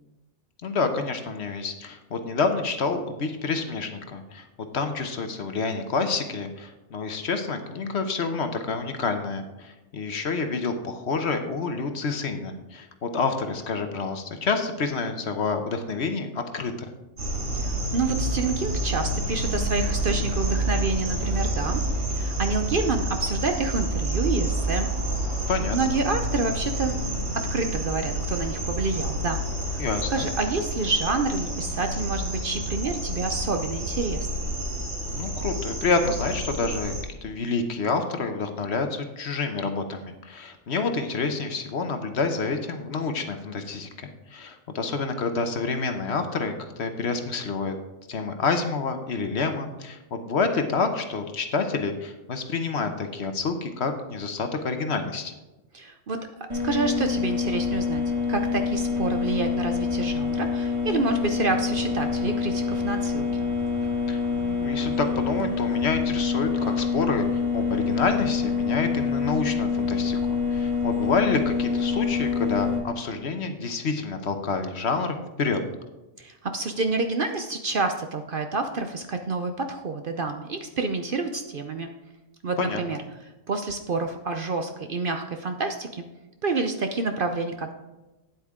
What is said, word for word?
Ну да, конечно, у меня есть. Вот недавно читал «Убить пересмешника». Вот там чувствуется влияние классики, но, если честно, книга все равно такая уникальная. И еще я видел похожее у Лю Цисиня. Вот авторы, скажи, пожалуйста, часто признаются во вдохновении открыто. Ну вот Стивен Кинг часто пишет о своих источниках вдохновения, например, да. А Нил Гейман обсуждает их в интервью и эссе. Понятно, Многие авторы вообще-то открыто говорят, кто на них повлиял, да. ясно. Скажи, а есть ли жанр или писатель, может быть, чьи пример тебе особенно интересны? Ну, круто. И приятно знать, что даже какие-то великие авторы вдохновляются чужими работами. Мне вот интереснее всего наблюдать за этим в научной фантастике. Вот особенно, когда современные авторы как-то переосмысливают темы Азимова или Лема. Вот бывает ли так, что читатели воспринимают такие отсылки как недостаток оригинальности? Вот а, скажи, а что тебе интереснее узнать? Как такие споры влияют на развитие жанра? Или, может быть, реакцию читателей и критиков на отсылки? Ну, если так подумать, то меня интересует, как споры об оригинальности меняют именно научную фантастику. Вот бывали ли какие-то случаи, когда обсуждения действительно толкали жанр вперед? Обсуждение оригинальности часто толкают авторов искать новые подходы, да, и экспериментировать с темами. Вот, Понятно. например, после споров о жесткой и мягкой фантастике появились такие направления, как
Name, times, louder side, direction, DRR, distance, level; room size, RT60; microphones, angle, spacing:
voice 1, 0.6-4.4 4.7-16.9 25.5-25.8 29.8-30.3 35.1-36.9 37.2-47.8 48.1-55.3 64.1-75.6 82.6-82.8, left 4 dB, 60° left, 6 dB, 1.1 m, -28 dB
sound 1, 17.2-37.0, right 1 dB, 75° right, 4.1 m, -29 dB
voice 2, 17.6-24.9 25.7-27.0 27.3-29.8 30.1-34.3 55.7-56.2 56.6-58.0 58.3-63.5 76.2-81.9 82.4-83.0 83.5-86.0 86.4-87.8, right 3 dB, 50° right, 6 dB, 0.8 m, -28 dB
sound 2, 56.5-72.8, left 5 dB, 25° right, 1.7 m, -26 dB
9.4 x 8.2 x 3.7 m, 1.1 s
omnidirectional pair, 1.4 m